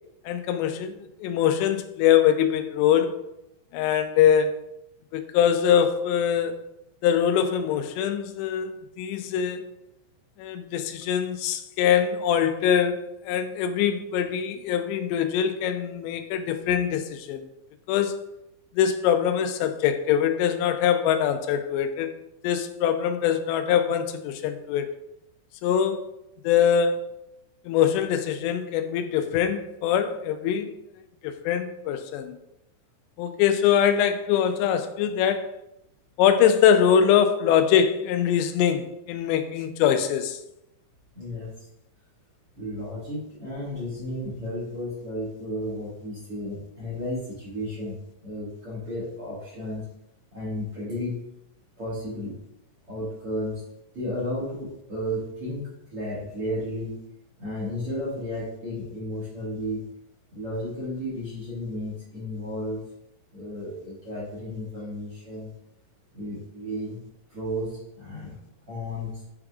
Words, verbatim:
and commotion, emotions play a very big role, and uh, because of uh, the role of emotions, uh, these uh, uh, decisions can alter, and everybody, every individual can make a different decision, because this problem is subjective. It does not have one answer to it. it this problem does not have one solution to it. So the emotional decision can be different for every different person. Okay, so I'd like to also ask you that what is the role of logic and reasoning in making choices? Yes, logic and reasoning help us, like uh, what we say, analyze situation, uh, compare options, and predict possible outcomes. They allow to uh, think cla- clearly, and instead of reacting emotionally, logically decision makes involve uh, gathering information, we- weighing pros and cons,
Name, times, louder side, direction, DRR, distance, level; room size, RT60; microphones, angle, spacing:
voice 1, 0.3-3.2 3.7-4.6 5.1-6.5 7.0-9.6 10.4-13.0 13.3-17.4 17.9-18.2 18.7-22.1 22.4-24.9 25.6-26.0 26.4-27.1 27.7-30.7 31.2-32.4 33.2-35.5 36.2-40.4, left 9 dB, 85° left, 8 dB, 2.8 m, -23 dB
voice 2, 41.1-41.5 42.6-49.9 50.3-51.2 51.8-52.3 52.8-53.6 53.9-55.6 55.9-57.0 57.4-59.9 60.3-62.8 63.3-65.5 66.1-67.0 67.3-68.4 68.7-69.2, left 1 dB, 45° right, -9 dB, 2.0 m, -33 dB
8.7 x 4.8 x 2.4 m, 0.85 s
omnidirectional pair, 5.0 m